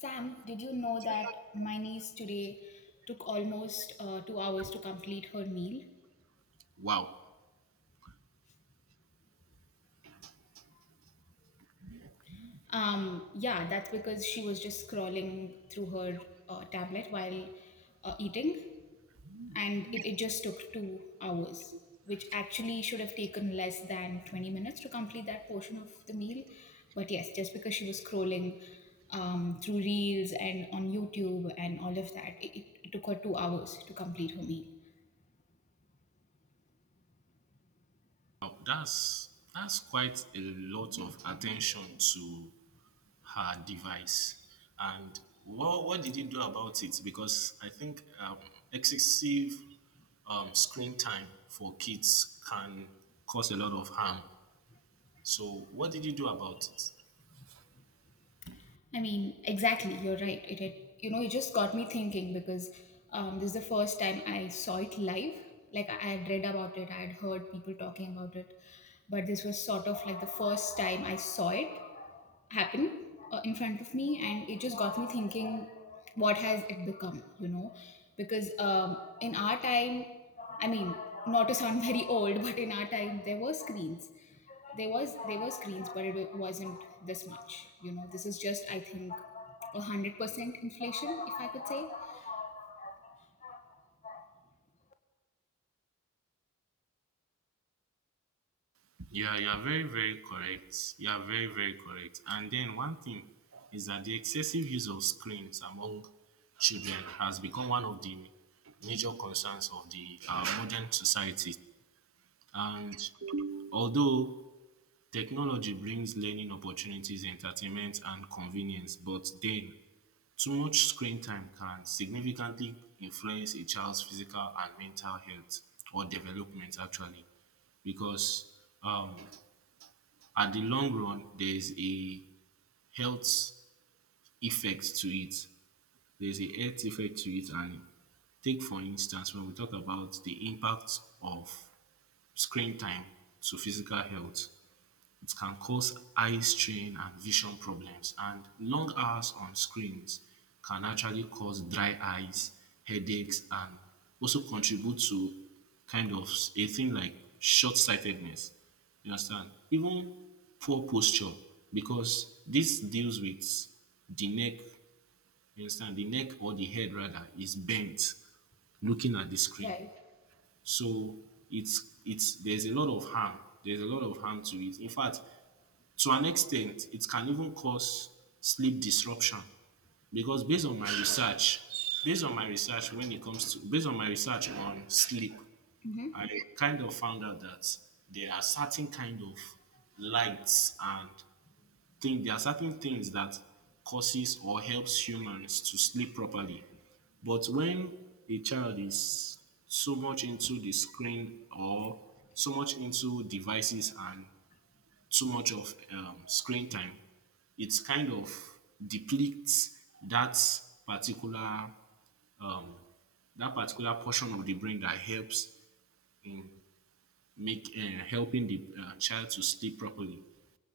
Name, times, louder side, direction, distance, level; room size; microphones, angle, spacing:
voice 1, 0.0-1.3 1.5-2.8 3.1-5.8 12.3-12.4 12.7-18.6 19.5-21.7 22.1-32.6 32.9-34.7 50.4-50.5 58.6-60.7 61.0-65.5 65.7-80.0 80.4-93.6 94.0-94.3 169.6-169.9 185.8-186.1, left 2 dB, 35° left, 1.6 m, -36 dB
voice 2, 1.0-1.3 6.8-7.2 8.0-8.1 10.0-10.3 11.8-12.6 19.2-20.0 38.4-39.3 39.5-42.5 43.3-44.4 44.8-45.1 45.4-49.6 50.3-52.9 53.3-54.2 55.2-56.9 58.5-58.6 99.1-103.3 103.5-106.1 106.6-108.3 108.8-111.6 112.5-114.4 115.1-119.7 120.4-125.6 125.9-127.2 127.8-128.4 128.8-129.4 129.8-129.9 130.3-132.2 132.9-133.5 134.4-135.5 136.2-137.9 138.4-141.6 142.4-143.1 143.4-144.5 145.3-150.2 150.6-152.5 152.9-153.8 154.2-155.4 155.9-157.1 157.4-158.5 159.0-160.1 160.6-161.4 161.7-163.7 164.1-164.6 165.6-168.1 168.8-169.7 170.7-171.2 171.5-175.3 176.0-178.1 178.4-179.5 180.1-185.4 186.1-187.8 188.1-189.5 190.0-191.1 192.0-193.4 193.9-196.6 197.2-198.0 198.3-199.4 199.7-202.0 202.4-204.3 205.1-207.0 207.6-208.5 208.8-211.7 212.4-212.8 213.4-215.5 216.2-216.5 217.4-220.2, right 6 dB, 85° right, 1.2 m, -34 dB
26.0 x 22.5 x 9.9 m
head